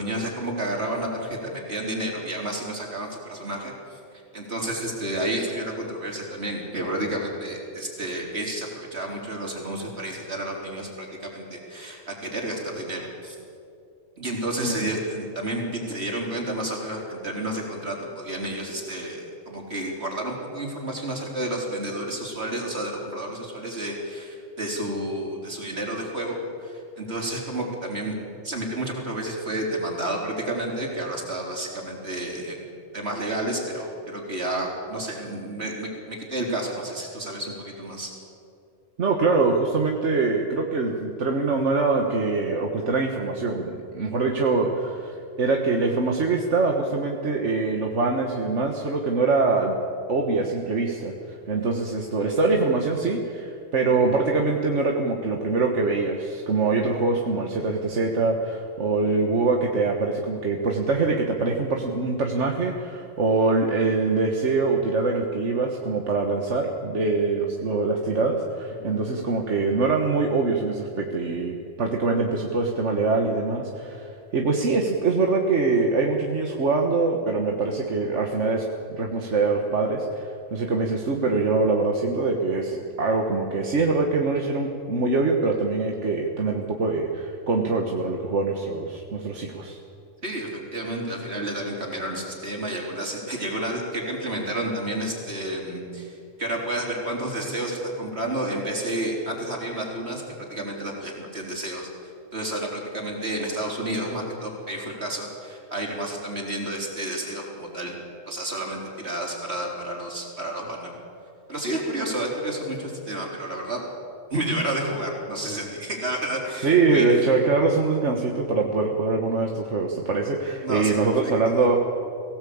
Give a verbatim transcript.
Yo hacía como que agarraban la tarjeta, metían dinero y aún así no sacaban su personaje. Entonces este, ahí estuvo una controversia también, que prácticamente este, Genshin se aprovechaba mucho de los anuncios para incitar a los niños prácticamente a querer gastar dinero. Y entonces se, también se dieron cuenta más o menos que en términos de contrato podían ellos este, como que guardar un poco de información acerca de los vendedores usuales, o sea, de los compradores usuales de, de, su, de su dinero de juego. Entonces como que también se metió muchas controversias, fue demandado prácticamente, que ahora está básicamente en temas legales, pero creo que ya, no sé, me, me, me quité del caso, no sé si tú sabes un poquito más. No, claro, justamente creo que el término no era que ocultaran información, mejor dicho, era que la información estaba justamente en los banners y demás, solo que no era obvia a simple vista. Entonces esto, estaba la información sí, pero prácticamente no era como que lo primero que veías, como hay otros juegos como el Z Z Z o el WoWA que te aparece como que el porcentaje de que te aparezca un, perso un personaje o el, el deseo o tirada en el que ibas como para lanzar de los, lo, las tiradas. Entonces como que no eran muy obvios en ese aspecto y prácticamente empezó todo ese tema legal y demás. Y pues sí, es, es verdad que hay muchos niños jugando, pero me parece que al final es responsabilidad de los padres. No sé qué me dices tú, pero yo la verdad siento de que es algo como que sí, es verdad que no lo hicieron muy obvio, pero también hay que tener un poco de control sobre lo que juegan nuestros, nuestros hijos. Sí, efectivamente, al final le también cambiaron el sistema y algunas, y algunas que implementaron también este, que ahora puedes ver cuántos deseos estás comprando, en vez de, antes había unas lunas que prácticamente las podías convertir en deseos. Entonces ahora prácticamente en Estados Unidos, más que todo, ahí fue el caso, ahí nomás están vendiendo este deseos como tal, o sea, solamente tiradas para, para los para los banners. Pero sí, es curioso, es curioso mucho este tema, pero la verdad, me dio ganas de jugar, no sé si la verdad. Sí, de hecho, hay que darnos un descansito para poder jugar alguno de estos juegos, ¿te parece? No, y sí, nosotros hablando...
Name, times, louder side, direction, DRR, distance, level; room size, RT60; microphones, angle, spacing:
voice 1, 0.0-4.0 4.3-13.4 14.2-28.1 28.4-32.7 32.9-38.1 68.8-69.0 90.2-101.9 102.3-107.9 108.3-110.9 111.5-113.8 114.3-117.2 120.6-121.0 121.2-121.3, right 1 dB, 65° right, -1 dB, 4.3 m, -30 dB
voice 2, 14.6-15.0 39.0-49.8 50.1-89.8 116.6-121.8, right 3 dB, 85° right, 1 dB, 1.8 m, -24 dB
23.0 x 17.0 x 8.7 m, 2.5 s
omnidirectional pair, 1.2 m